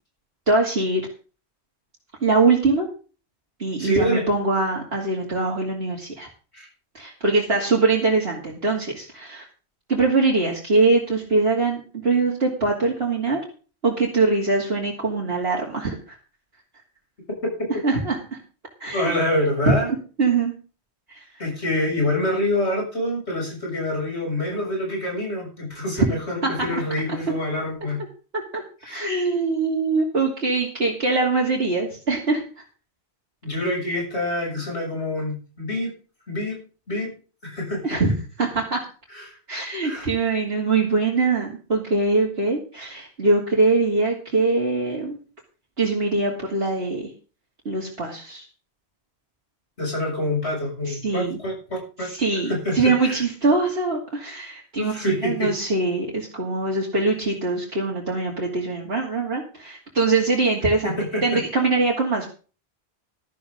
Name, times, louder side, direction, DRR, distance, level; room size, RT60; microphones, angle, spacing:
voice 1, 0.5-1.1 2.2-2.9 3.6-6.3 6.9-9.4 9.9-13.4 13.8-16.2 17.8-18.4 18.8-19.1 20.2-20.5 21.1-21.3 26.0-26.1 26.4-26.7 28.3-28.6 28.9-32.6 37.8-38.1 38.4-38.8 39.5-45.2 45.8-47.1 47.6-48.5 50.9-51.4 52.0-61.0 61.2-62.3, right 3 dB, 65° right, -2 dB, 2.9 m, -23 dB
voice 2, 3.8-4.2 6.5-6.7 18.9-19.9 21.4-28.0 28.8-29.0 33.4-35.9 36.3-36.6 36.9-37.1 37.4-38.0 39.1-39.4 39.8-40.1 49.8-52.1 52.4-53.2 54.8-55.5 60.8-61.4, left 1 dB, 80° left, 0 dB, 7.3 m, -26 dB
13.5 x 13.0 x 3.8 m, 0.37 s
omnidirectional pair, 1.1 m